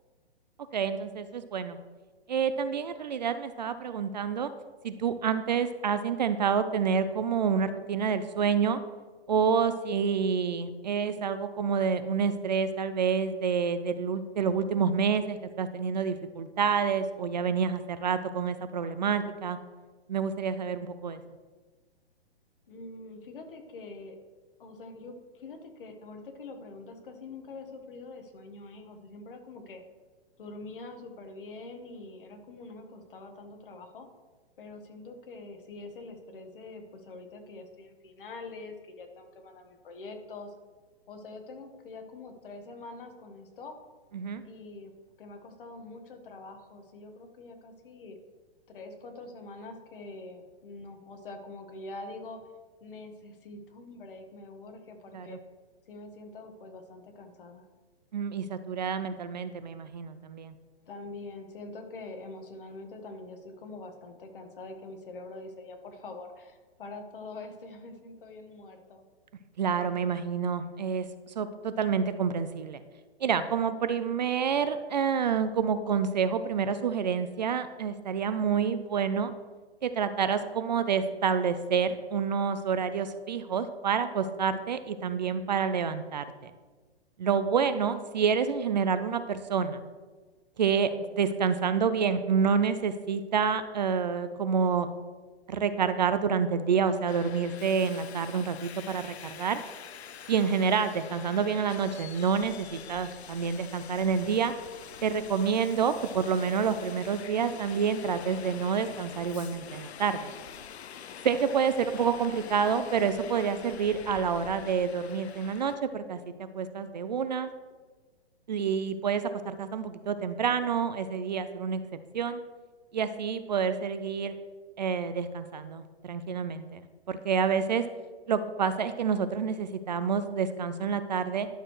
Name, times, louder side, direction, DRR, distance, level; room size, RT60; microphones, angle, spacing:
voice 1, 0.7-1.8 2.3-4.5 4.8-8.8 9.3-19.6 20.1-21.2 44.1-44.4 55.1-55.4 58.1-60.5 69.6-71.1 71.4-72.8 73.2-79.3 79.8-86.5 87.2-89.8 90.6-94.9 95.5-99.6 100.3-104.5 105.0-110.3 111.2-116.2 116.5-117.5 118.5-121.8 122.1-122.4 122.9-124.3 124.8-127.8 128.3-131.5, right 6 dB, 45° right, 12 dB, 0.4 m, -28 dB
voice 2, 22.7-24.2 24.6-29.8 30.4-34.1 34.6-40.5 41.1-43.8 44.4-44.9 45.2-48.2 48.7-52.4 52.8-55.4 55.9-57.6 60.9-69.0 111.6-111.7 112.3-112.4, left 3 dB, 55° left, 5 dB, 1.4 m, -45 dB
Subway metro underground, 97.1-115.8, left 8 dB, 80° left, 0.7 m, -46 dB
11.0 x 6.5 x 3.1 m, 1.3 s
hypercardioid pair, 165°, 32 cm